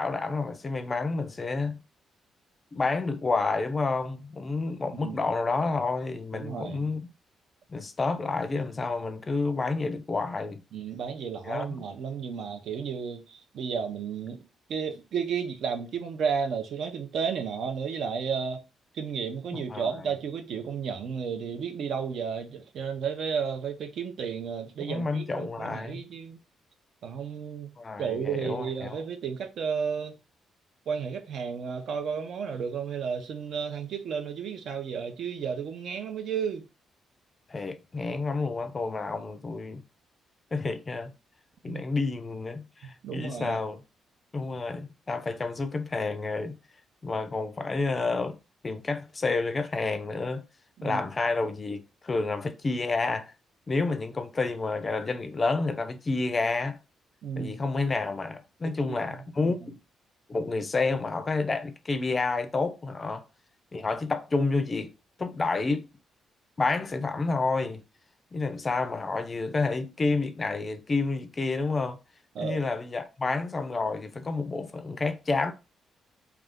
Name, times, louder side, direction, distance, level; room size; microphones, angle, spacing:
voice 1, 0.0-1.8 2.7-7.1 7.7-10.6 11.4-11.8 19.5-20.1 24.8-26.0 27.8-29.0 37.5-39.8 40.5-41.1 41.6-43.8 44.3-46.6 47.0-48.4 48.6-50.4 50.8-53.3 53.7-56.8 57.4-59.8 60.3-63.2 63.7-64.9 65.2-65.9 66.6-67.8 68.3-72.0 72.4-75.5, left 3 dB, 25° left, 0.4 m, -29 dB
voice 2, 6.3-6.8 10.7-14.4 14.7-18.6 18.9-26.4 27.0-27.7 28.0-30.2 30.9-36.7 41.7-41.8 42.8-43.6 50.8-51.0 57.2-57.6 58.6-58.9 72.4-72.6, right 6 dB, 65° right, 0.5 m, -33 dB
2.5 x 2.3 x 3.4 m
cardioid pair, 125°, 0 cm